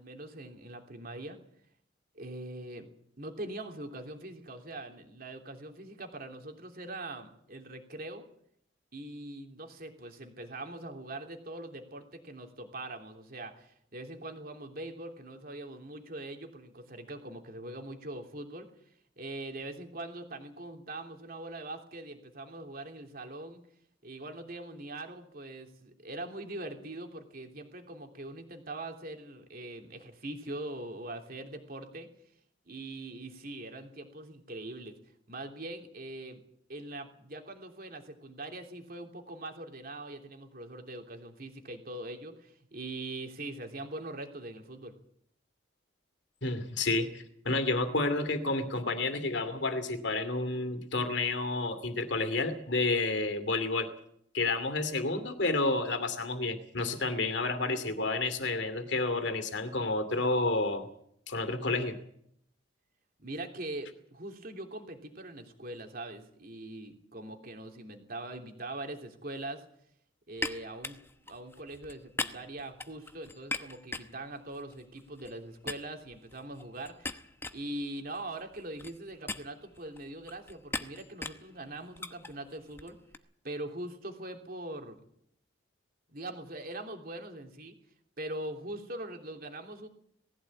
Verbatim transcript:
menos en, en la primaria, eh, no teníamos educación física. O sea, la educación física para nosotros era el recreo y no sé, pues empezábamos a jugar de todos los deportes que nos topáramos. O sea, de vez en cuando jugamos béisbol, que no sabíamos mucho de ello porque en Costa Rica como que se juega mucho fútbol. Eh, de vez en cuando también conjuntábamos una bola de básquet y empezábamos a jugar en el salón. E igual no teníamos ni aro, pues era muy divertido porque siempre como que uno intentaba hacer eh, ejercicio o hacer deporte y, y sí, eran tiempos increíbles. Más bien, eh, en la, ya cuando fue en la secundaria sí fue un poco más ordenado, ya teníamos profesor de educación física y todo ello y sí, se hacían buenos retos en el fútbol. Mm, Sí, bueno, yo me acuerdo que con mis compañeros llegamos a participar en un torneo intercolegial de voleibol. Quedamos de segundo, pero la pasamos bien. No sé, también habrás participado en esos eventos que organizan con otro, con otros colegios. Mira que justo yo competí, pero en escuela, ¿sabes? Y como que nos inventaba, invitaba a varias escuelas, eh, a un, a un colegio de secundaria justo, entonces como que invitaban a todos los equipos de las escuelas y empezamos a jugar. Y no, ahora que lo dijiste de campeonato, pues me dio gracia, porque mira que nosotros ganamos un campeonato de fútbol, pero justo fue por, digamos, éramos buenos en sí, pero justo los, los ganamos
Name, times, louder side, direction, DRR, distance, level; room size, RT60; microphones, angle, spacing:
voice 1, 0.0-1.4 2.1-2.9 3.2-8.2 8.9-18.7 19.2-23.6 24.0-32.1 32.7-34.9 35.3-36.4 36.7-44.9 63.2-69.6 70.3-71.0 71.3-77.2 77.5-83.0 83.4-85.0 86.1-87.7 88.2-89.9, right 1 dB, 50° right, 4 dB, 3.1 m, -42 dB
voice 2, 46.4-53.9 54.3-60.9 61.3-62.0, left 2 dB, 60° left, 10 dB, 2.6 m, -30 dB
sound 1, 70.4-75.4 75.7-83.2, left 2 dB, 10° left, 0.9 m, -41 dB
20.0 x 15.5 x 8.8 m, 0.71 s
head